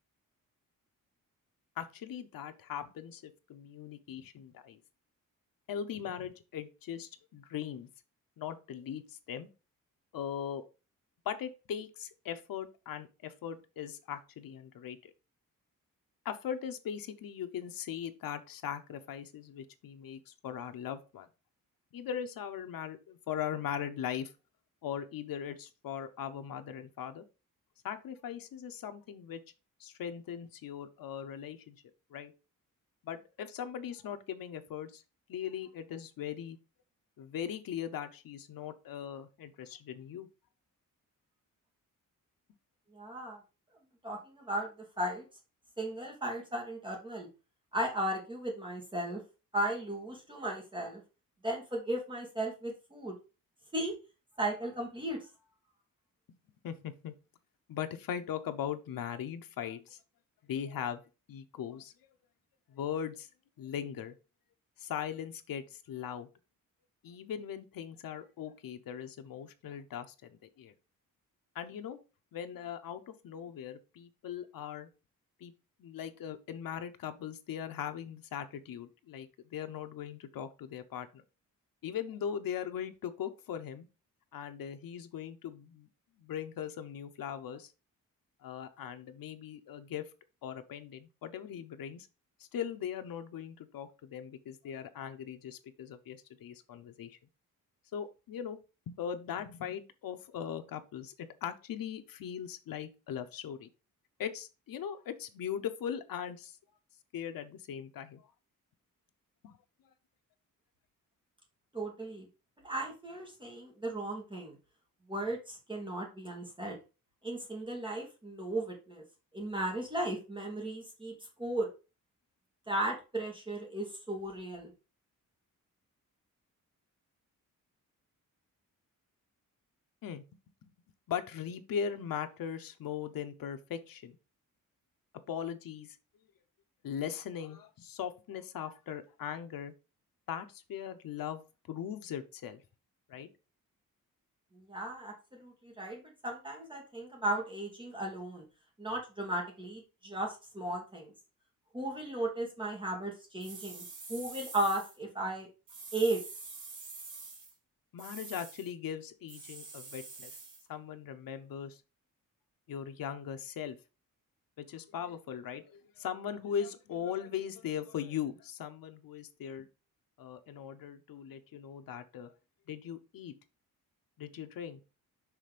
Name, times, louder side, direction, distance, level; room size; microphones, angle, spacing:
voice 1, 1.8-4.8 5.7-7.9 8.4-9.5 10.1-10.6 11.2-15.1 16.2-21.3 21.9-24.3 24.8-27.3 27.8-29.4 29.8-31.8 32.1-32.3 33.0-35.0 35.3-36.6 37.2-40.3 56.6-57.1 57.7-60.0 60.5-61.0 61.3-61.9 62.7-63.3 63.6-64.2 64.8-66.3 67.0-70.7 71.5-72.0 72.3-74.9 75.4-75.5 75.8-81.2 81.8-83.9 84.3-85.9 86.2-87.7 88.4-90.0 90.4-92.1 92.4-97.2 97.9-98.6 98.9-103.7 104.2-106.6 107.1-108.3 109.4-109.6 130.0-130.2 130.6-130.7 131.1-134.2 135.3-136.0 136.8-139.7 140.3-141.4 141.7-142.6 143.1-143.3 157.9-160.3 160.7-161.8 162.7-163.8 164.6-169.7 170.2-172.3 172.7-173.3 174.2-174.8, left 9 dB, 75° left, 0.9 m, -39 dB
voice 2, 42.9-43.4 44.0-44.7 45.0-45.2 45.8-47.3 47.7-49.2 49.5-51.0 51.4-53.1 53.7-53.9 54.4-55.2 111.7-112.3 112.6-114.6 115.1-116.8 117.2-119.0 119.3-121.7 122.7-124.7 144.5-148.4 148.8-151.1 151.7-153.8 154.1-155.5 155.9-156.2, right 1 dB, 15° right, 1.8 m, -36 dB
sound 1, 153.4-155.0 155.7-157.5 158.0-158.7 159.3-160.6, right 4 dB, 60° right, 2.0 m, -46 dB
6.1 x 3.4 x 5.1 m
wide cardioid pair, 165°, 34 cm